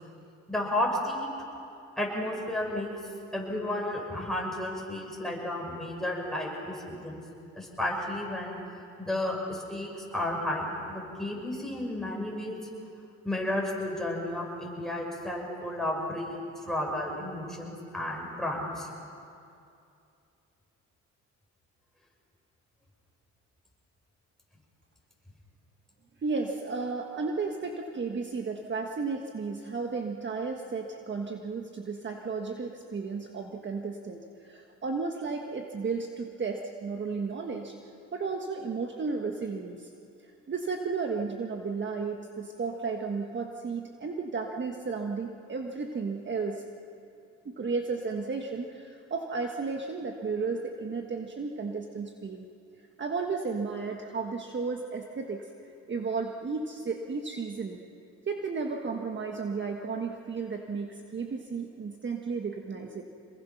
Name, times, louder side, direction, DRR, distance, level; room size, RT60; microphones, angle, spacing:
voice 1, 0.5-1.3 2.0-2.9 3.3-7.2 7.6-8.5 9.0-12.6 13.2-18.9, left 1 dB, ahead, -2 dB, 6.1 m, -32 dB
voice 2, 26.2-37.7 38.1-39.9 40.2-46.6 47.4-52.5 53.0-55.5 55.9-57.8 58.3-63.0, right 4 dB, 40° right, 3 dB, 1.5 m, -33 dB
26.5 x 21.5 x 6.0 m, 2.5 s
cardioid pair, 90°, 30 cm